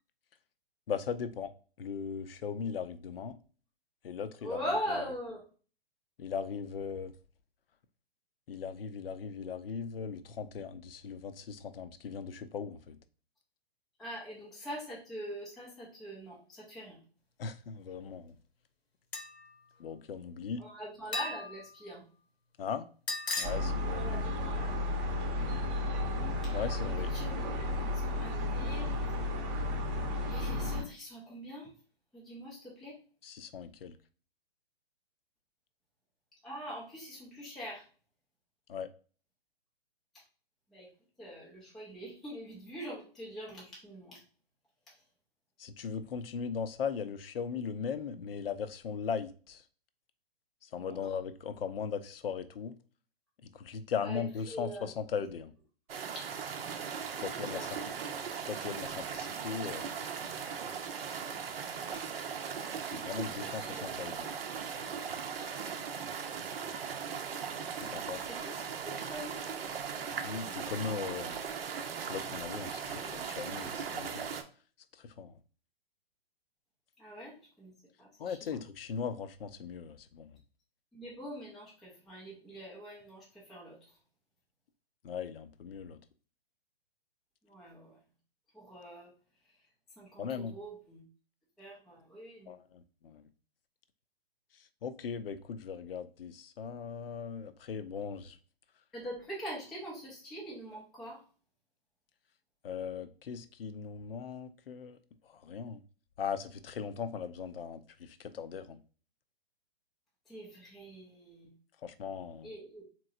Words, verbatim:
Bah ça dépend. Le Xiaomi il arrive demain et l'autre il arrive euh, Oh! il arrive euh, il arrive il arrive il arrive le trente et un d'ici le vingt-six trente et un parce qu'il vient de je sais pas où en fait. Ah, et donc ça, ça te, ça, ça te, non, ça te fait rien. Vraiment. Bon ok on oublie. On attend là, la Gaspille, hein. Hein? Ouais c'est vrai. Ouais c'est vrai. Laisse-moi lire. Et les autres, ils sont à combien? Redis-moi, s'il te plaît. six cents et quelques. Ah, en plus, ils sont plus chers. Ouais. Bah écoute, euh, le choix, il est, il est vite vu, j'ai envie de te dire, mais finalement. Si tu veux continuer dans ça, il y a le Xiaomi le même, mais la version light. C'est en mode en- avec encore moins d'accessoires et tout. Il coûte Ah, littéralement le prix, euh, deux cent soixante A E D. Hein. Toi, tu vois de la sim- toi, tu vois de la simplicité. euh, c'est vraiment deux cent soixante A E D. D'accord? c'est tout ce qu'il coûte, euh, le Xiaomi? Oui, c'est comme euh, l'autre qu'on avait, hein, c'était Xiaomi, mais c'est c'est très fort. Hein. Ah ouais, je connaissais pas, c'est Ouais, tu sais, les chinois. trucs chinois, franchement, c'est mieux, c'est bon. Il est beau, mais non, je préfère. Enfin, il est- il est- ouais, non, je préfère l'autre. Ouais, il est un peu mieux l'autre. Ouais, ouais, ouais. Pour euh, Quand cinquante même, hein. euros, pour faire. Euh, oui, Ouais, ouais. Ok, bah écoute, je vais regarder ça. Après, bon, je- t'as d'autres trucs à acheter dans ce style? Il nous manque quoi? euh, qu'est-ce qui nous manque? Bah, rien. Ah, ça fait très longtemps qu'on a besoin d'un purificateur d'air. Hein. C'est vrai. Franchement, Et,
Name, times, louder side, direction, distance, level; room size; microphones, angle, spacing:
voice 1, 0.9-1.5 1.8-3.4 4.0-4.6 6.2-7.1 8.5-13.0 17.4-18.4 19.8-20.7 22.6-22.9 23.4-24.1 26.5-27.1 33.2-34.0 38.7-38.9 45.6-49.6 50.6-52.7 53.4-55.5 57.2-57.7 58.4-59.9 60.2-60.4 62.9-64.3 67.8-68.3 70.2-71.4 72.1-74.3 75.0-75.4 78.2-80.4 85.0-86.0 90.2-90.5 92.5-93.2 94.8-98.4 102.6-105.0 105.2-105.8 106.2-108.8 111.8-112.5, left 6 dB, 65° left, 0.5 m, -38 dB
voice 2, 4.4-5.4 14.0-17.0 20.6-22.1 23.9-24.9 26.4-28.9 30.3-31.7 32.1-33.0 36.4-37.9 40.7-40.9 41.2-44.2 44.9-45.0 50.8-51.0 54.0-54.9 56.1-56.3 57.2-57.8 61.9-62.0 63.0-63.8 68.1-69.4 77.0-78.6 80.9-84.0 87.4-88.0 88.5-89.1 89.4-89.7 90.0-91.0 91.6-92.5 98.9-101.2 110.3-111.5 112.4-112.8, equal, ahead, 0.3 m, -43 dB
sound 1, 19.1-19.5 21.1-21.7 23.1-23.5, left 2 dB, 80° left, 0.9 m, -35 dB
sound 2, 23.4-30.8, left 2 dB, 25° right, 0.7 m, -33 dB
sound 3, 55.9-74.4, right 6 dB, 70° right, 0.6 m, -38 dB
3.7 x 3.0 x 2.4 m
figure-of-eight pair, 125°, 31 cm